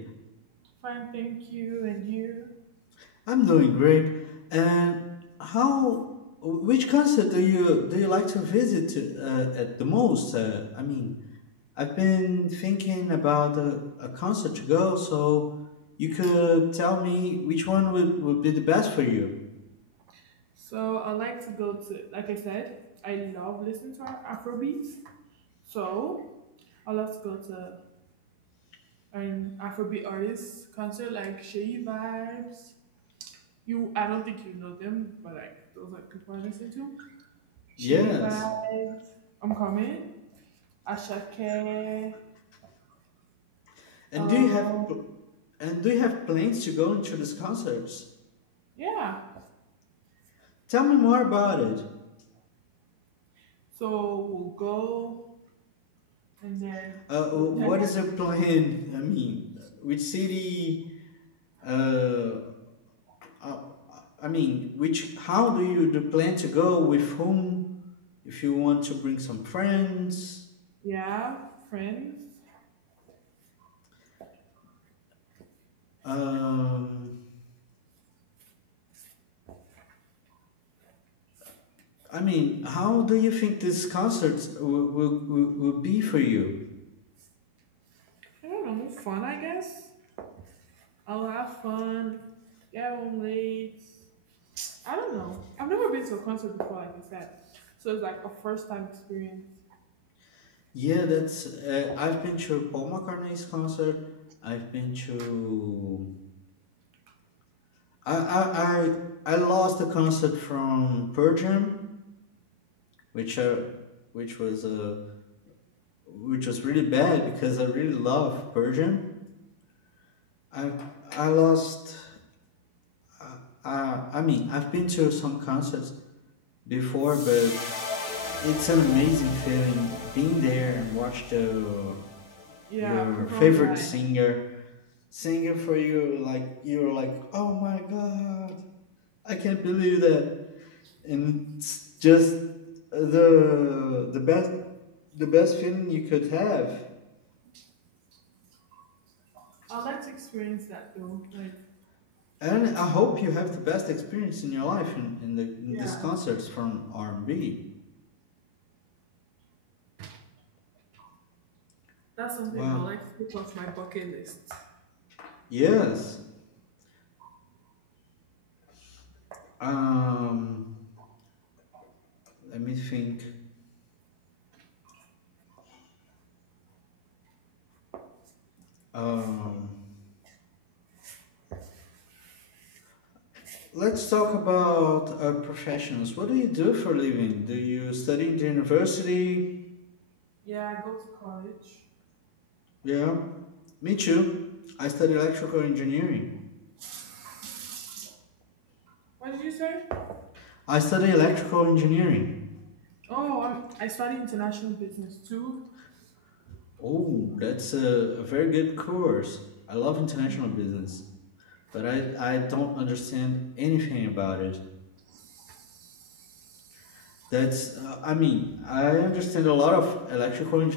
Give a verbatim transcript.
Fine, thank you. And you? I'm doing great. And how? Which concert do you do you like to visit uh, at the most? Uh, I mean, I've been thinking about a, a concert to go, so you could tell me which one would, would be the best for you. So I like to go to, like I said, I love listening to Afrobeats. So I love to go to an Afrobeat artist concert like Shay Vibes. You, I don't think you know them, but like those are people I listen to. Shay Yes. Vibes, I'm coming. Ashake. And do you have Um, and do you have plans to go into these concerts? yeah. Tell me more about it. So we'll go and then Uh, what is your plan? I mean, which city? Uh, uh, I mean, which? How do you do plan to go? With whom? If you want to bring some friends. yeah, friends. Um, I mean, how do you think these concerts will, will, will, will be for you? I don't know, fun I guess. I'll have fun, get home late. I don't know. I've never been to a concert before, like you said. So it's like a first time experience. Yeah, that's. Uh, I've been to Paul McCartney's concert. I've been to. I I I, I lost the concert from Pearl Jam, which uh, which was uh, which was really bad because I really love Pearl Jam. I I lost. Uh, uh, I mean, I've been to some concerts before, but it's an amazing feeling being there and watch the Yeah, your perform favorite live. singer singing for you. Like you're like, oh my god, I can't believe that. And it's just the the best the best feeling you could have. I'd like to experience that though. Like, And I hope you have the best experience in your life in, in the in these yeah. concerts from R and B. That's something I would Wow. like to put off my bucket list. Yes. Um. Let me think. Um. Let's talk about uh, professions. What do you do for a living? Do you study in the university? Yeah, I go to college. Yeah. Me too. I study electrical engineering. What did you say? I study electrical engineering. Oh, I'm, I study international business too. Oh, that's a, a very good course. I love international business, but I, I don't understand anything about it. That's, uh, I mean, I understand a lot of electrical engineering.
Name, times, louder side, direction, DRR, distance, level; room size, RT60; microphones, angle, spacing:
voice 1, 0.8-2.5 16.2-16.3 20.1-20.3 20.6-25.1 25.7-26.3 26.9-27.8 29.1-32.7 33.2-33.4 33.7-37.1 37.8-39.0 39.4-40.1 40.9-42.2 44.2-44.9 48.8-49.4 53.8-55.3 56.4-57.0 57.3-57.9 64.3-64.4 70.8-72.2 72.5-72.6 74.2-74.3 76.4-76.5 79.5-79.6 81.4-81.6 88.4-89.9 90.2-90.4 91.1-92.3 92.7-93.7 94.6-99.5 101.9-102.0 105.2-105.3 132.7-133.9 140.8-140.9 147.5-147.7 148.7-148.8 149.4-151.6 152.9-153.2 155.7-156.1 160.0-160.2 160.9-161.1 162.2-164.7 167.2-167.3 169.3-169.4 171.0-171.1 171.7-171.8 174.9-175.0 177.9-178.1 179.2-179.3 180.2-180.4 181.0-181.2 181.5-182.8 183.4-183.7 190.5-191.8 196.8-198.2 199.2-200.4 203.0-205.6 206.5-206.6 210.3-210.4 211.7-211.8 215.1-217.3, right 9 dB, 75° right, 6 dB, 2.2 m, -34 dB
voice 2, 3.3-4.1 4.5-5.0 5.4-6.0 6.4-11.1 11.8-15.5 16.0-19.3 37.8-38.3 44.1-45.0 45.6-48.0 50.7-51.8 57.1-60.8 61.6-62.4 63.2-63.6 63.9-67.6 68.3-70.4 76.0-77.1 82.1-86.5 100.7-104.0 104.4-106.1 108.1-109.0 109.3-111.7 113.1-113.7 114.1-115.0 116.1-119.0 120.5-122.1 123.2-123.4 123.6-125.9 126.7-127.6 128.4-132.0 132.8-134.4 135.1-138.5 139.3-140.3 141.0-142.3 142.9-144.5 145.1-146.8 152.4-157.5 162.5-162.8 165.2-166.2 169.6-170.6 172.4-173.3 178.9-179.7 183.7-189.4 192.8-193.3 193.8-194.3 194.8-196.3 200.7-202.3 206.8-209.4 209.7-211.0 211.7-214.6 217.3-220.7, left 6 dB, 70° left, 2 dB, 2.8 m, -25 dB
sound 1, 127.0-133.3, left 3 dB, 35° left, 1.5 m, -37 dB
15.0 x 5.3 x 8.2 m, 0.98 s
omnidirectional pair, 4.1 m